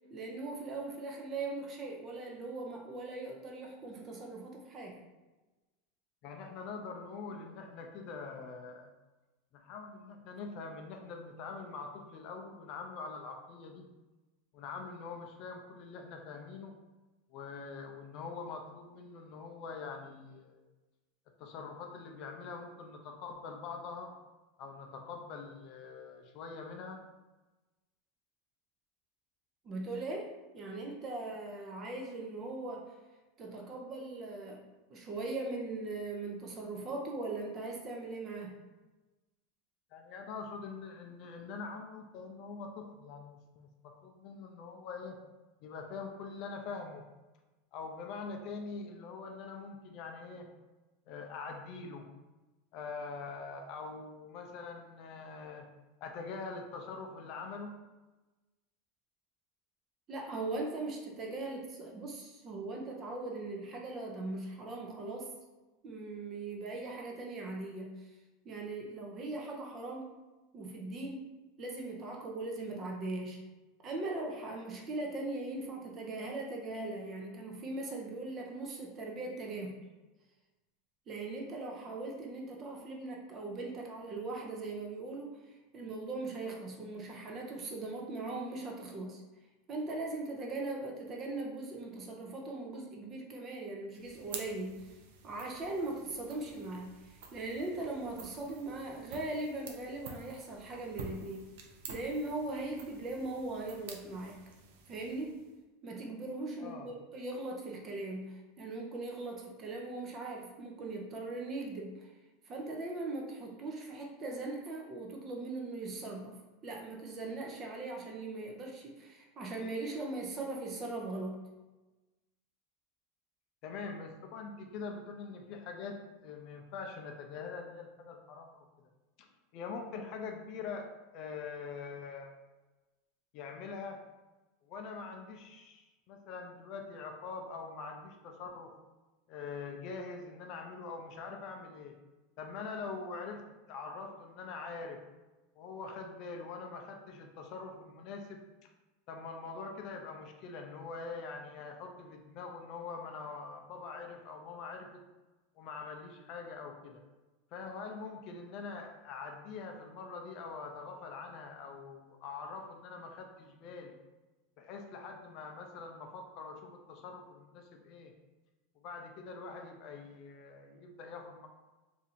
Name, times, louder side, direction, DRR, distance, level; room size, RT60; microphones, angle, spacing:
voice 1, 0.1-5.0 29.6-32.9 33.4-34.6 34.9-38.6 60.1-65.3 65.8-68.1 68.4-70.1 70.5-71.3 71.6-73.4 73.8-79.7 81.1-89.2 89.7-94.9 95.2-101.5 101.9-104.4 104.9-105.4 105.8-112.1 112.5-116.3 116.6-121.4, right 2 dB, 30° right, 0 dB, 0.6 m, -40 dB
voice 2, 6.2-8.9 9.5-13.9 14.5-16.7 17.3-20.6 21.4-24.1 24.6-27.0 39.9-45.2 45.6-47.0 47.7-50.5 51.1-52.1 52.7-55.7 56.0-57.7 106.6-106.9 123.6-128.7 129.2-130.9 131.1-132.3 133.3-134.0 134.6-138.7 139.3-142.0 142.4-145.0 145.6-148.7 149.1-155.0 155.6-157.0 157.5-164.0 164.6-168.1 168.8-171.5, left 4 dB, 45° left, 3 dB, 0.4 m, -44 dB
sound 1, 93.9-105.6, right 4 dB, 80° right, 0.6 m, -50 dB
2.7 x 2.5 x 4.2 m, 1.1 s
supercardioid pair, 145°, 0 cm